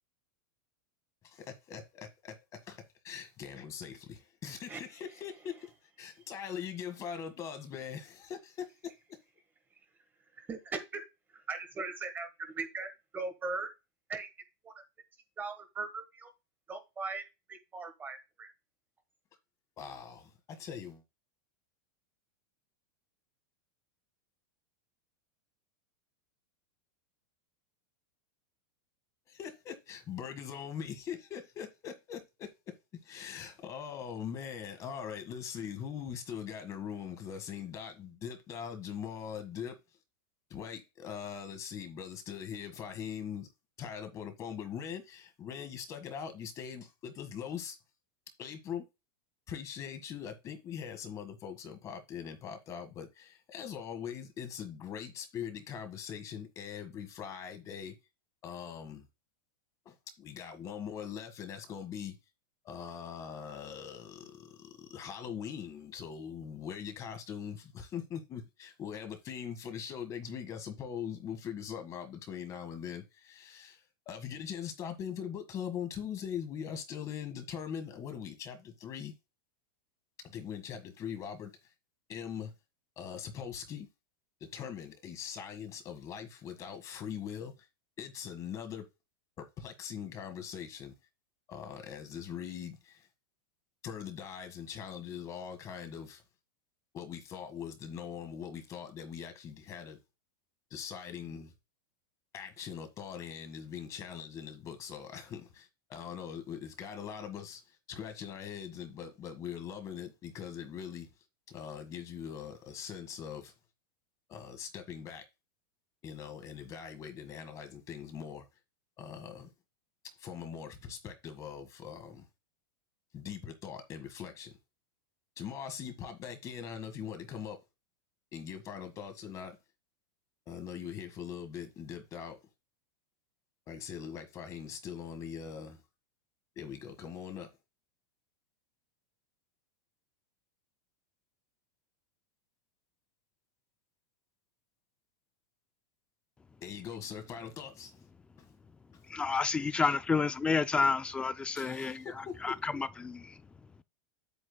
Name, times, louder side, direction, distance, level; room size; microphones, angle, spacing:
voice 1, 1.2-5.7 6.0-9.2 19.8-20.0 20.6-21.0 29.3-39.8 40.5-43.5 43.8-47.8 48.4-48.9 49.5-57.9 58.4-59.1 59.9-62.2 62.6-79.1 80.2-81.5 82.1-82.5 83.0-83.9 84.4-87.5 88.0-88.9 89.4-90.9 91.5-93.1 93.8-96.2 96.9-100.0 100.7-101.5 102.3-111.1 111.5-113.5 114.3-115.2 116.0-118.4 119.0-119.5 120.2-122.3 123.1-124.6 125.4-127.6 128.3-129.6 130.5-132.4 133.7-135.8 136.6-137.5 146.6-148.0 148.4-148.5 148.9-149.0 149.4-149.5 151.6-152.6, left 8 dB, 25° left, 1.6 m, -42 dB
voice 2, 10.3-11.0 11.3-13.7 14.1-14.3 14.6-14.7 15.4-16.3 16.7-18.5, right 4 dB, 15° right, 1.4 m, -39 dB
voice 3, 149.1-153.3, left 4 dB, 10° left, 0.4 m, -30 dB
8.7 x 8.3 x 2.3 m
supercardioid pair, 155°, 12 cm